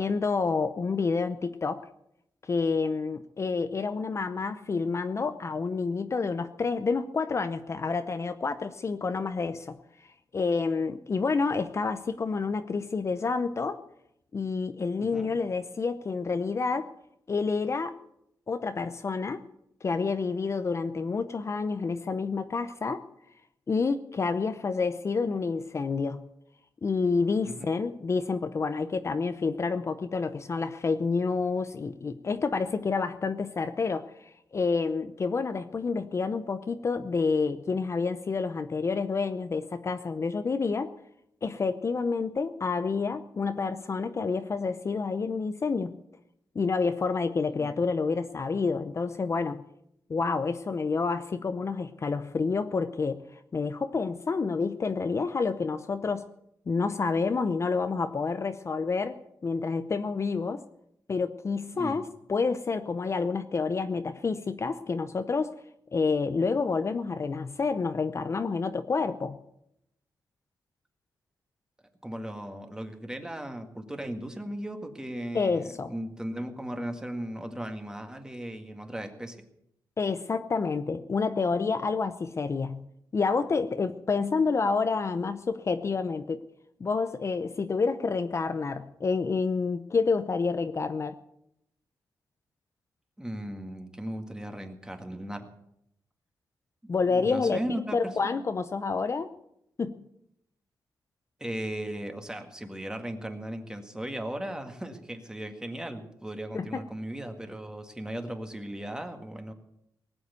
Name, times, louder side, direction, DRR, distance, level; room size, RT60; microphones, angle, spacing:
voice 1, 0.0-1.9 2.4-10.1 10.3-13.8 14.3-16.9 17.3-17.9 18.5-19.4 19.8-23.0 23.7-26.2 26.8-40.9 41.4-46.0 46.5-49.6 50.1-53.2 53.5-56.3 56.7-60.6 61.1-65.6 65.9-69.4 75.3-75.9 80.0-82.9 83.1-86.4 86.8-91.1 96.9-97.6 97.9-99.3 99.8-100.0 106.5-106.8, left 4 dB, 40° left, 10 dB, 0.7 m, -29 dB
voice 2, 72.0-79.4 93.2-95.5 96.8-98.2 101.4-109.5, right 1 dB, 10° right, 6 dB, 1.8 m, -37 dB
19.0 x 7.9 x 8.3 m, 0.79 s
cardioid pair, 100°, 8 cm